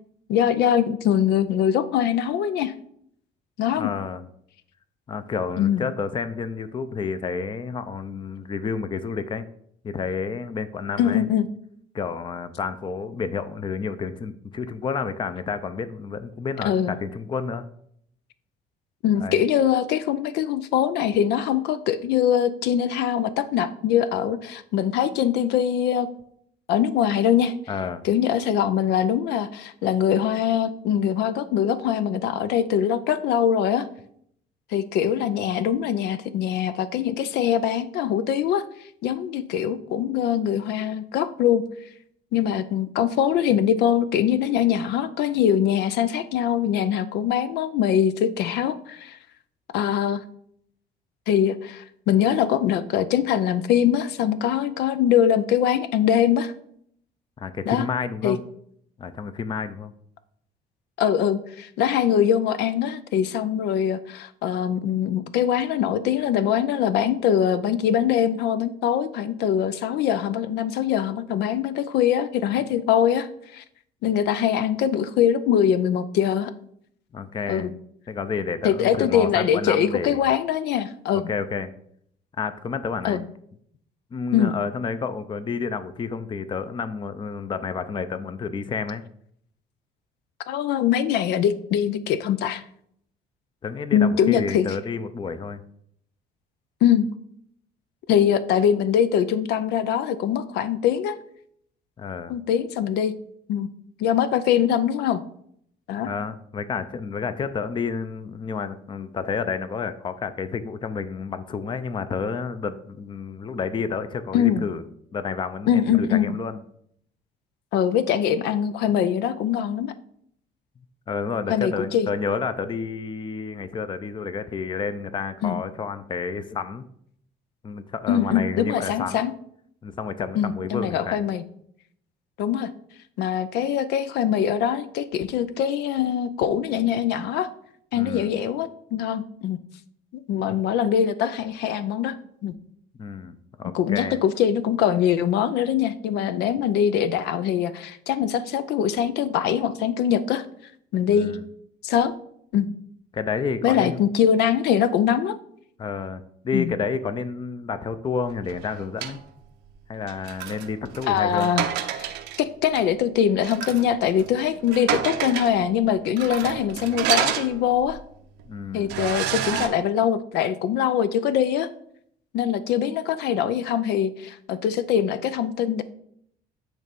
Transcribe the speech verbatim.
do do người người người gốc Hoa nấu á nha, ngon. Ờ, à, kiểu Ừ. trước tớ xem trên YouTube thì thấy họ review một cái du lịch ấy, thì thấy bên Quảng Ừ, Nam ấy ừ, ừ. kiểu à, toàn phố biển hiệu từ nhiều tiếng chữ, chữ Trung Quốc là, với cả người ta còn biết vẫn cũng biết nói cả Ừ. tiếng Trung Quốc nữa. Ừ, kiểu Đấy. như cái khung mấy cái khu phố này thì nó không có kiểu như Chinatown mà tấp nập như ở mình thấy trên tivi ở nước ngoài đâu nha. Ờ. Kiểu như ở Sài Gòn mình là đúng là là người Hoa, người Hoa gốc người gốc Hoa mà người ta ở đây từ rất rất lâu rồi á, thì kiểu là nhà đúng là nhà thì nhà và cái những cái xe bán ờ, hủ tiếu á giống như kiểu của ngơ- người Hoa gốc luôn. Nhưng mà con phố đó thì mình đi vô kiểu như nó nhỏ nhỏ, có nhiều nhà san sát nhau, nhà nào cũng bán món mì sủi cảo. Ờ, thì mình nhớ là có một đợt ờ, Trấn Thành làm phim á, xong có có đưa lên một cái quán ăn đêm á. À, cái phim Đó Mai đúng thì không? Ở trong cái phim Mai đúng không? ừ ừ đó, hai người vô ngồi ăn á thì xong rồi ờ, cái quán nó nổi tiếng lên tại quán đó là bán từ bán chỉ bán đêm thôi, bán tối khoảng từ sáu giờ hoặc năm sáu giờ họ bắt đầu bán bán tới khuya á, khi nào hết thì thôi á, nên người ta hay ăn cái buổi khuya lúc mười giờ mười một giờ á. Ok, Ừ, thế có gì để tớ thì cũng để thử tôi mò tìm lại sang địa quán chỉ năm của cái để. quán đó nha. Ok, Ừ. ok. À, quên mất tớ bảo này. Ừ. Ừm, Ừ. ở trong đấy cậu có đi địa đạo Củ Chi không? Thì tớ cũng đang muốn- đợt này vào trong này tớ muốn thử đi xem ấy. Có mấy ngày rồi, đi đi, đi kịp không ta? Tớ nghĩ địa Ừ, đạo Củ chủ Chi nhật thì thì tớ đi một buổi thôi. ừ. Thì ờ, tại vì mình đi từ trung tâm ra đó thì cũng mất khoảng một tiếng á, Ờ. một tiếng xong mình đi. Ừ. Do mới coi phim thôi đúng không? Đó. Ờ, với cả chuyện- với cả trước tớ cũng đi, nhưng mà ừ, tớ thấy ở đây nó có cả, có cả cái dịch vụ cho mình bắn súng ấy, nhưng mà tớ đợt ừ, lúc đấy đi tớ chưa có Ừ. dịp thử. Đợt này vào muốn Ừ, ừ, thử ừ. trải nghiệm luôn. Ừ, với trải nghiệm ăn khoai mì ở đó cũng ngon lắm á. Ờ đúng rồi, đợt Khoai trước mì tớ Củ Chi. tớ nhớ là tớ đi, ngày xưa tớ đi du lịch ấy, thì lên người ta Ừ. có cho ăn cái sắn. Ừ, chợ- Ừ, ờ, ngoài ừ. này hình Đúng như rồi, gọi là sáng sắn, sáng. xong rồi chấm Ừ. cả muối Trong này vừng thì gọi phải. khoai mì. Đúng rồi. Mà cái cái khoai mì ở đó cái kiểu như cái ờ, củ nó nhỏ nhỏ nhỏ á, ăn nó dẻo Ừ. dẻo á, ngon. Ừ. Mỗi, mỗi lần đi là tớ hay hay ăn món đó. Ừ. Ừ. Ok. Cũng nhắc tới Củ Chi nó cũng còn nhiều món nữa đó nha, nhưng mà nếu mà đi địa đạo thì à, chắc mình sắp xếp cái buổi sáng thứ bảy hoặc sáng chủ nhật á, mình đi Ừ. sớm. Ừ. Cái đấy thì Với có lại nên trưa nắng thì nó cũng nóng lắm. ờ, Ừ. đi cái đấy thì có nên đặt theo tour không nhỉ, để người ta hướng dẫn ấy, hay là nên đi tự túc thì hay hơn? À, cái cái này để tôi tìm lại thông tin nha, tại vì tôi thấy đi tự túc lên thôi à, nhưng mà kiểu như lên đó thì mình sẽ mua vé đi vô á, Ừ. thì tôi, tôi kiểm tra lại bên lâu lại cũng lâu rồi chưa có đi á, nên là chưa biết nó có thay đổi gì không, thì ờ, tôi sẽ tìm lại cái thông tin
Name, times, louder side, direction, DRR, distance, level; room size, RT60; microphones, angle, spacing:
voice 1, 0.3-2.7 3.6-3.9 5.6-5.9 11.0-11.5 16.6-17.0 19.0-26.1 26.7-27.5 28.0-33.9 34.7-38.6 39.0-41.6 42.3-49.2 49.7-50.2 51.3-56.5 57.7-57.8 58.2-58.4 61.0-73.6 74.0-76.5 77.5-77.7 78.6-81.3 83.0-83.2 84.3-84.6 90.5-92.6 93.9-94.7 96.8-97.1 98.1-101.2 102.3-103.1 103.5-103.7 104.0-105.2 105.9-106.1 114.3-114.7 115.7-116.3 117.7-119.9 121.5-122.1 125.4-125.6 128.1-129.3 130.4-131.4 132.4-132.7 133.2-137.5 137.9-139.6 140.3-142.2 142.4-142.5 143.7-150.4 150.9-151.4 151.8-152.1 152.5-152.7 153.6-155.4 156.5-156.7 161.1-161.7 161.9-162.1 162.4-168.0 168.7-171.7 172.3-175.8, left 9 dB, 80° left, 13 dB, 0.5 m, -22 dB
voice 2, 3.8-4.3 5.1-9.5 9.8-11.2 11.9-17.6 19.2-19.4 27.7-28.0 57.4-58.4 59.0-59.9 77.1-77.7 78.1-80.3 81.3-81.7 82.4-83.2 84.1-89.0 93.6-95.6 102.0-102.3 106.0-114.8 115.1-116.6 121.1-126.8 127.6-129.2 129.8-131.2 137.9-138.3 140.5-140.6 143.0-144.2 151.1-151.4 153.1-154.0 155.8-159.2 159.9-161.5 168.5-168.9, left 5 dB, 30° left, 12 dB, 0.5 m, -30 dB
sound 1, 158.4-159.2 160.1-162.4 162.7-162.8 163.4-163.9 164.2-164.3 164.7-165.6 166.2-168.0 168.4-168.5 168.9-169.7, right 10 dB, 85° right, 0.7 m, -28 dB
9.0 x 3.2 x 5.2 m, 0.67 s
cardioid pair, 110°, 17 cm